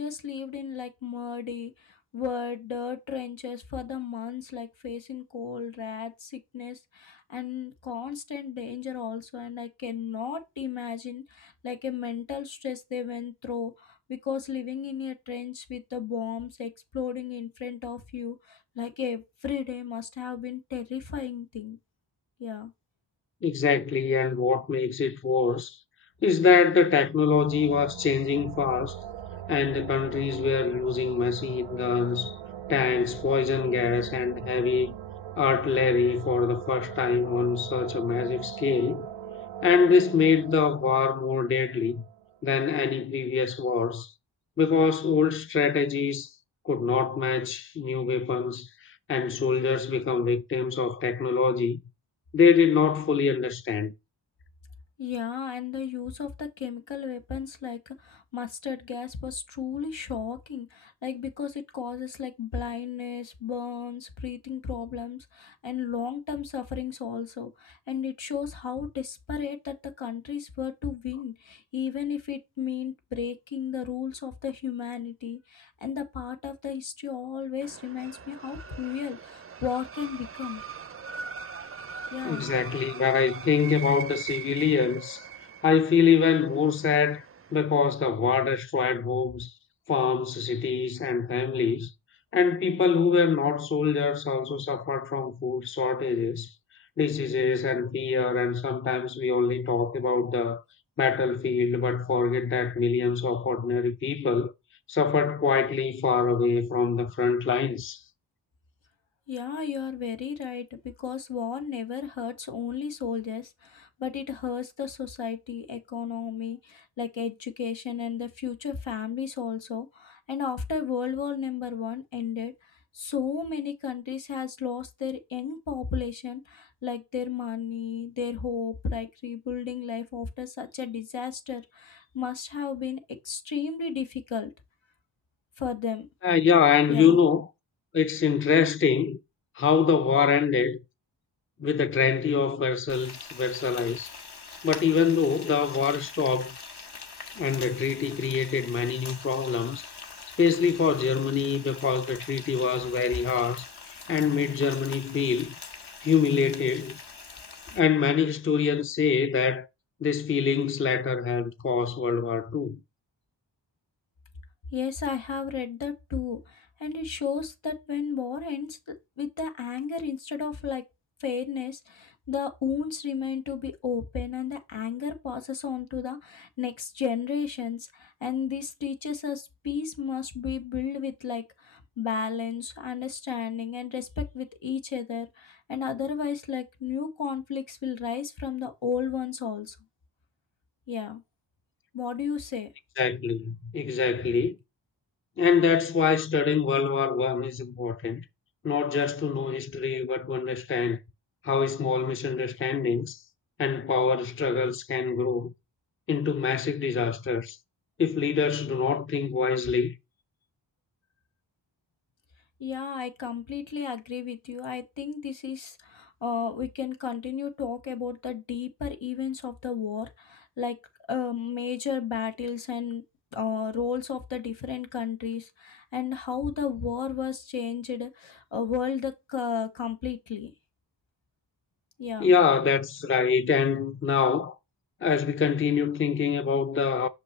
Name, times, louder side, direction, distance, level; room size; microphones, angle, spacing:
voice 1, 0.0-1.7 2.1-21.8 22.4-22.7 55.0-80.6 82.1-82.4 109.3-122.5 122.9-134.5 135.6-136.1 136.9-137.2 164.7-170.8 171.2-189.8 190.9-191.2 191.9-192.7 212.6-220.8 221.1-223.0 223.3-230.5 232.0-232.3, left 7 dB, 90° left, 1.0 m, -33 dB
voice 2, 23.4-25.8 26.2-29.0 29.5-32.4 32.7-34.9 35.4-39.1 39.6-42.1 42.4-44.1 44.6-46.3 46.7-51.8 52.3-53.9 82.2-85.2 85.6-87.2 87.5-89.5 89.9-91.9 92.3-96.5 97.0-100.6 101.0-104.5 104.9-108.0 136.2-137.5 137.9-139.2 139.6-140.8 141.6-144.1 144.6-146.5 147.4-149.8 150.4-155.5 156.0-157.0 157.7-159.7 160.0-162.8 193.0-194.6 195.4-198.2 198.6-201.0 201.4-203.2 203.6-205.5 206.1-207.6 208.0-209.9 232.2-234.6 235.0-237.1, left 6 dB, 30° left, 0.5 m, -25 dB
sound 1, 27.2-42.7, right 10 dB, 85° right, 0.6 m, -40 dB
sound 2, 77.6-87.6, right 7 dB, 35° right, 0.4 m, -41 dB
Frying (food), 142.9-157.8, left 4 dB, 60° left, 1.0 m, -43 dB
6.0 x 5.3 x 3.2 m
wide cardioid pair, 65°, 44 cm